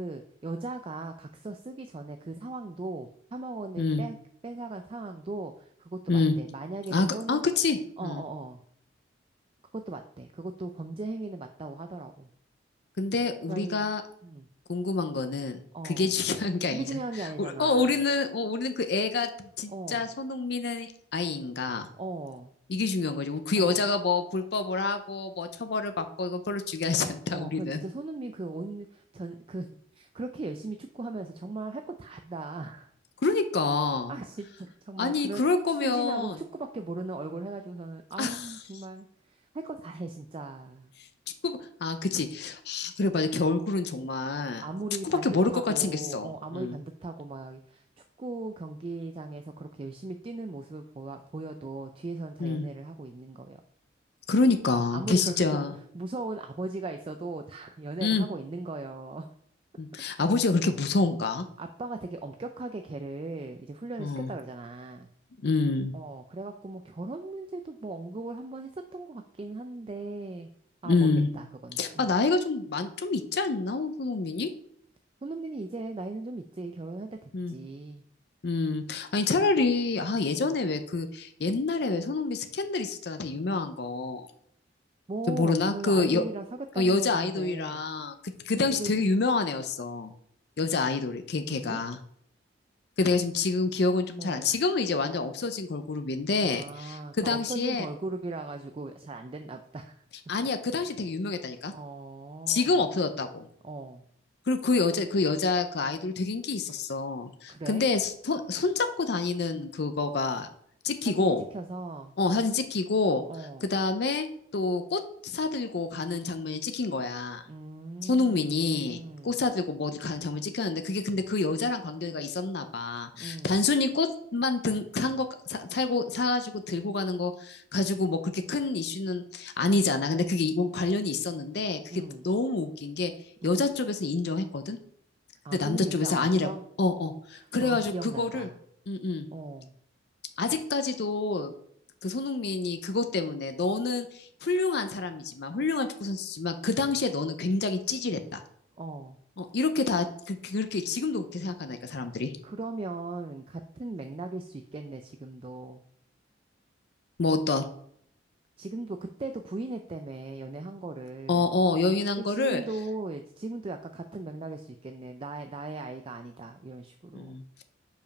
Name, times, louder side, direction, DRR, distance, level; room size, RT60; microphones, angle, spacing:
voice 1, 0.0-4.2 4.4-7.4 8.0-8.6 9.7-12.3 13.5-13.9 14.2-14.5 15.7-16.1 16.7-18.0 19.7-20.1 22.0-22.5 23.6-23.8 27.3-32.9 34.1-35.4 35.7-40.9 44.6-47.8 48.2-53.6 54.9-55.7 55.9-59.3 61.6-65.1 65.9-70.5 70.8-72.1 75.2-78.0 80.3-80.6 85.1-87.8 88.6-89.0 91.3-91.8 94.2-94.6 96.4-100.0 100.4-100.5 101.7-102.8 103.6-104.0 107.5-107.8 111.1-112.1 113.3-113.7 117.5-118.5 118.9-119.4 123.2-123.6 131.9-132.3 133.4-133.6 135.4-136.6 137.4-138.6 139.3-139.8 148.8-149.2 152.4-155.8 158.6-161.5 162.2-167.4, right 2 dB, 30° right, 6 dB, 0.4 m, -38 dB
voice 2, 6.9-8.2 13.0-14.0 14.7-17.0 17.4-21.9 22.7-27.8 33.2-34.1 35.0-36.4 38.2-38.4 41.4-44.6 45.2-46.7 52.4-52.7 54.3-55.7 58.0-58.3 59.8-61.5 64.0-64.3 65.4-65.9 70.8-71.3 71.8-74.5 77.3-77.5 78.4-84.3 85.3-86.2 86.8-90.1 90.6-92.0 93.0-97.9 100.3-101.7 102.5-103.4 104.5-110.5 110.8-111.4 112.2-113.2 113.6-114.3 114.5-117.4 118.0-133.1 133.4-134.8 135.5-136.5 136.8-138.5 138.9-139.3 140.4-141.5 142.0-148.4 149.4-152.3 157.2-157.7 161.3-162.6 167.1-167.6, left 3 dB, 60° left, 8 dB, 0.5 m, -28 dB
5.1 x 5.0 x 5.1 m, 0.67 s
head